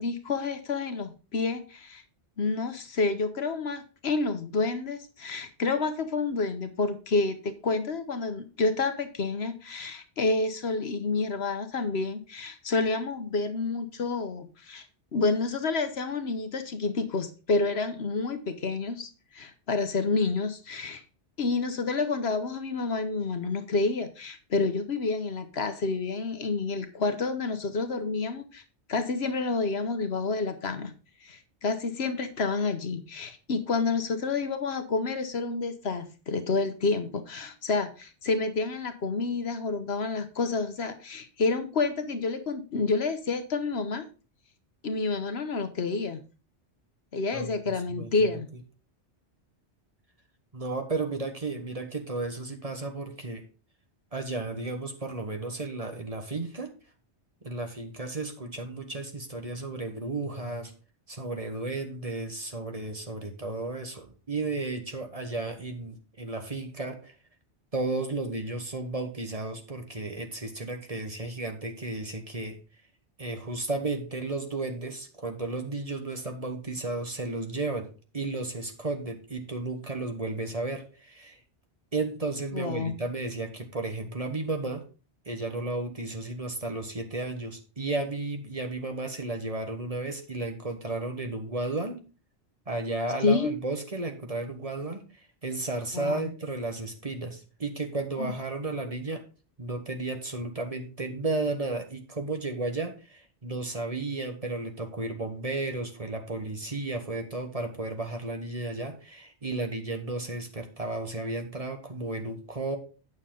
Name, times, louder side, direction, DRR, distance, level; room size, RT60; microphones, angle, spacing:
voice 1, 0.0-2.0 2.4-14.9 15.1-21.0 21.4-28.6 28.9-30.9 31.2-44.1 44.8-46.2 47.1-48.5 82.5-82.9 93.2-93.5 95.9-96.3 98.2-98.3, left 3 dB, 65° left, 8 dB, 1.2 m, -29 dB
voice 2, 47.3-48.4 50.5-53.4 54.1-56.7 57.4-60.7 61.1-67.1 67.7-72.6 73.2-77.9 78.1-81.4 81.9-84.8 85.2-92.0 92.7-95.0 95.4-99.2 99.6-112.8, right 2 dB, 35° right, 5 dB, 1.3 m, -33 dB
9.1 x 6.8 x 3.8 m, 0.35 s
omnidirectional pair, 1.2 m